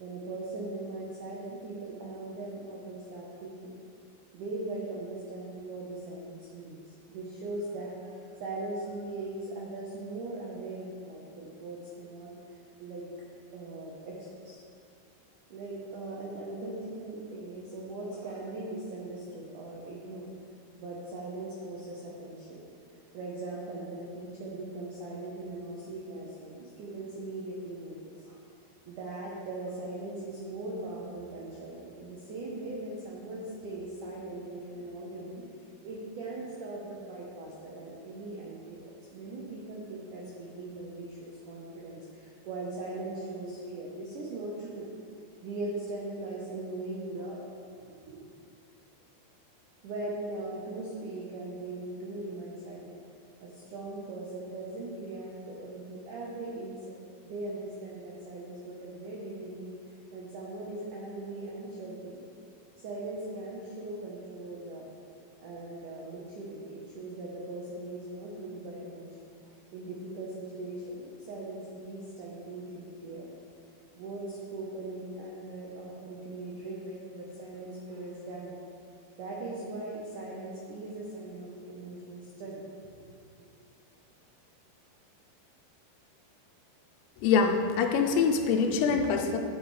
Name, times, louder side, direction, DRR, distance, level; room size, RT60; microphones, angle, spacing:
voice 1, 0.0-3.7 4.3-13.0 13.5-14.6 15.5-20.3 20.8-22.6 23.1-28.4 28.9-35.4 35.8-44.9 45.4-47.5 47.8-48.3 49.8-52.9 53.4-64.9 65.4-69.2 69.4-73.3 74.0-78.6 79.2-82.6 83.0-83.1, right 2 dB, 85° right, -4 dB, 1.8 m, -40 dB
voice 2, 87.2-89.4, left 5 dB, 85° left, 4 dB, 2.8 m, -24 dB
11.0 x 8.2 x 3.2 m, 2.3 s
omnidirectional pair, 5.1 m